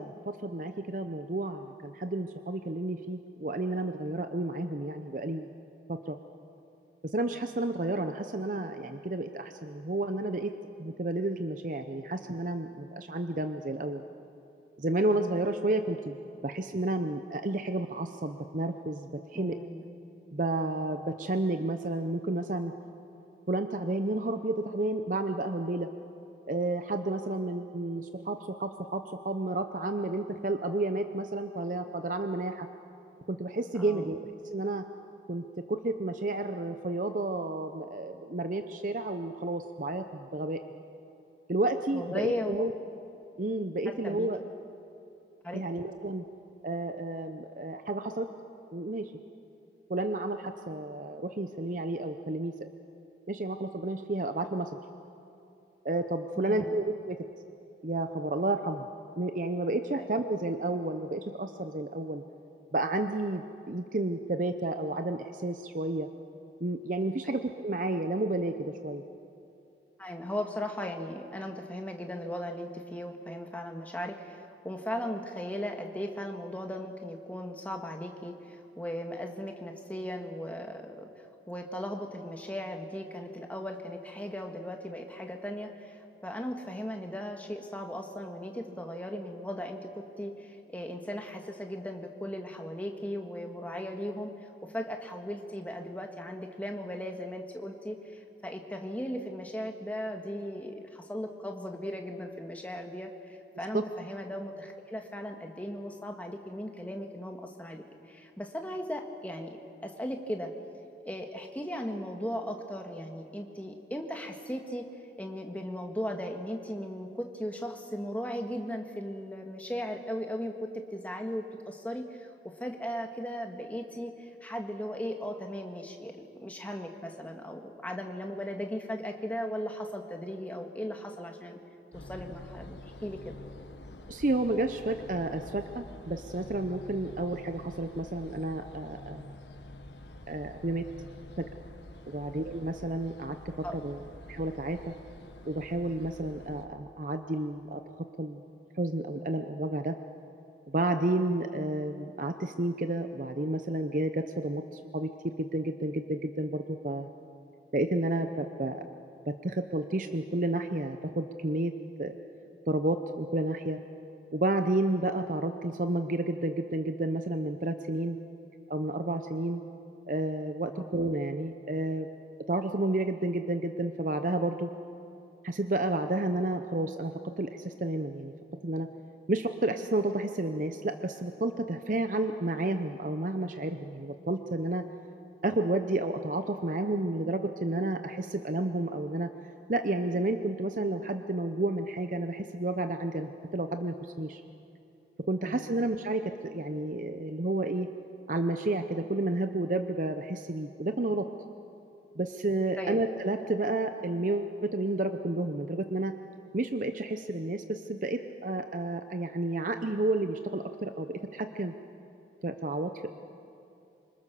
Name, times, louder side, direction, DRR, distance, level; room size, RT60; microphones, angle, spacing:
voice 1, 0.0-5.5 5.9-6.2 7.0-10.5 10.8-14.0 14.8-16.2 16.4-19.6 20.3-22.7 23.5-25.9 26.5-32.7 33.3-34.2 34.5-34.8 35.3-40.6 41.5-42.7 43.4-44.4 45.5-46.2 46.6-48.3 48.7-49.1 49.9-52.7 53.3-54.7 55.8-57.2 57.8-58.9 59.2-62.2 62.7-66.1 66.6-69.0 103.7-103.8 134.1-139.3 140.3-140.9 141.4-141.5 142.1-144.0 144.3-144.9 145.4-147.8 148.2-148.4 148.8-149.9 150.7-157.1 157.7-158.8 159.3-161.7 162.0-162.1 162.7-163.8 164.3-168.2 168.7-169.6 170.1-172.1 172.5-174.7 175.4-178.3 178.6-178.9 179.3-184.8 185.4-189.3 189.7-194.4 195.3-197.9 198.3-201.3 202.2-206.1 206.5-211.7 212.4-213.1, right 2 dB, 45° right, 8 dB, 0.8 m, -31 dB
voice 2, 19.3-19.9 33.7-34.1 41.9-42.6 44.0-44.3 45.4-45.6 56.4-56.8 59.9-60.1 67.2-67.3 70.0-81.1 81.5-94.3 94.6-110.5 111.1-114.8 115.2-131.6 131.9-133.2 142.3-142.4 143.6-143.8 170.7-170.9 195.4-195.8 202.8-203.0, equal, 10° left, 3 dB, 1.8 m, -37 dB
sound 1, 131.9-146.7, left 1 dB, 80° left, 1.5 m, -47 dB
27.0 x 25.0 x 6.9 m, 2.7 s
head